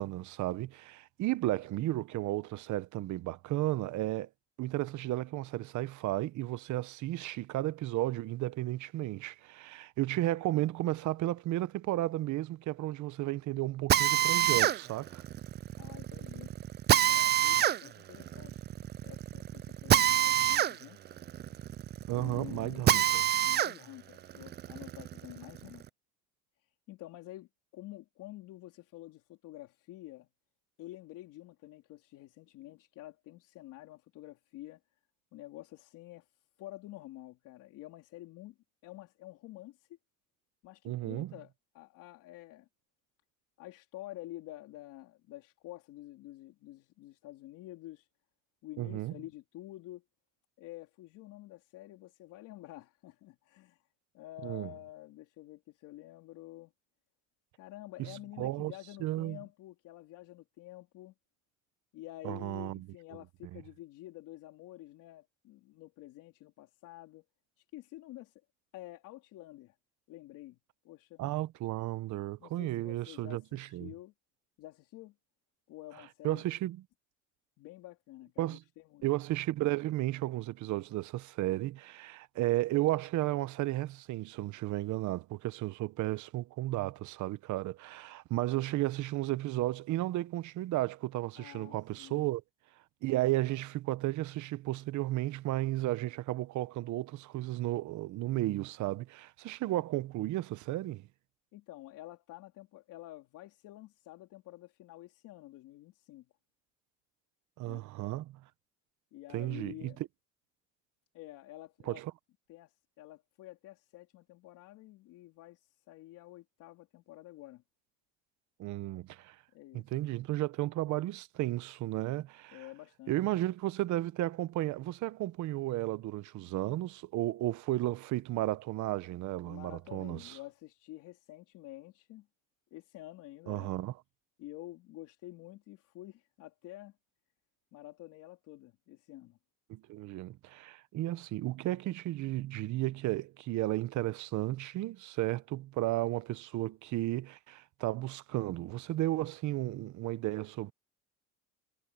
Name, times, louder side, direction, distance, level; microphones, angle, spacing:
voice 1, 0.0-4.3 4.6-15.2 22.1-23.2 40.8-41.3 48.8-49.1 54.4-54.7 58.0-58.7 59.0-59.4 62.2-62.8 63.5-63.6 71.2-73.9 76.2-76.8 78.4-78.6 79.0-92.4 93.0-101.0 107.6-108.4 109.3-109.9 111.9-112.1 118.6-119.4 119.7-122.6 123.1-130.4 133.5-133.9 139.7-150.7, right 16 dB, 65° right, 1.0 m, -33 dB
Drill, 13.9-23.7 24.2-25.8, right 11 dB, 35° right, 0.4 m, -27 dB
voice 2, 15.8-16.5 17.0-18.6 19.0-21.0 22.1-22.9 23.4-25.8 26.9-30.3 30.8-34.8 35.3-36.3 36.6-38.6 38.8-39.9 40.6-42.7 43.6-48.1 48.6-50.0 50.6-53.8 54.1-56.7 57.6-61.1 61.9-67.2 67.6-68.4 68.7-69.7 70.1-70.6 70.8-71.2 72.4-74.1 74.6-75.2 75.7-76.4 77.6-79.1 91.4-92.2 101.5-106.2 107.6-107.8 109.1-110.0 111.1-112.0 112.5-117.6 119.5-119.8 122.5-123.2 129.4-132.3 132.7-133.7 134.4-137.0 137.7-139.4, left 16 dB, 75° left, 3.9 m, -49 dB
cardioid pair, 95°, 32 cm